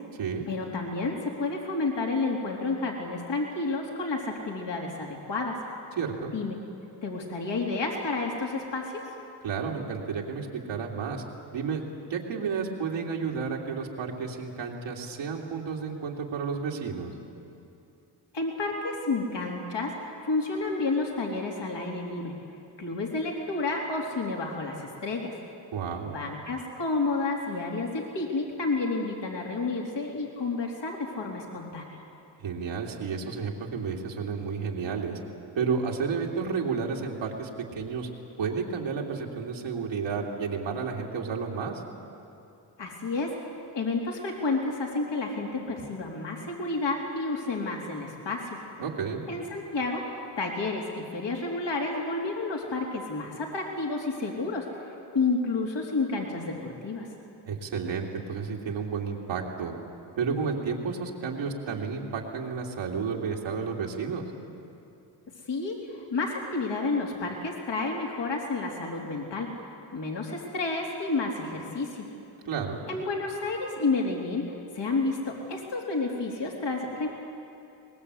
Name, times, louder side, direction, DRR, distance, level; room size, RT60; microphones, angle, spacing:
voice 1, 0.5-5.6 6.3-6.6 7.0-9.0 18.3-22.4 22.8-25.3 26.0-32.0 42.8-43.3 43.7-48.6 49.3-54.7 55.1-57.1 65.5-69.5 69.9-72.1 72.9-77.2, left 3 dB, 65° left, -1 dB, 3.7 m, -30 dB
voice 2, 6.0-6.3 9.4-11.2 11.5-11.8 12.1-17.1 25.7-26.1 32.4-35.2 35.5-38.1 38.4-41.8 48.8-49.2 57.5-59.7 60.2-64.3 72.4-72.8, right 5 dB, 90° right, -1 dB, 2.8 m, -31 dB
23.0 x 20.5 x 8.3 m, 2.8 s
cardioid pair, 55°, 45 cm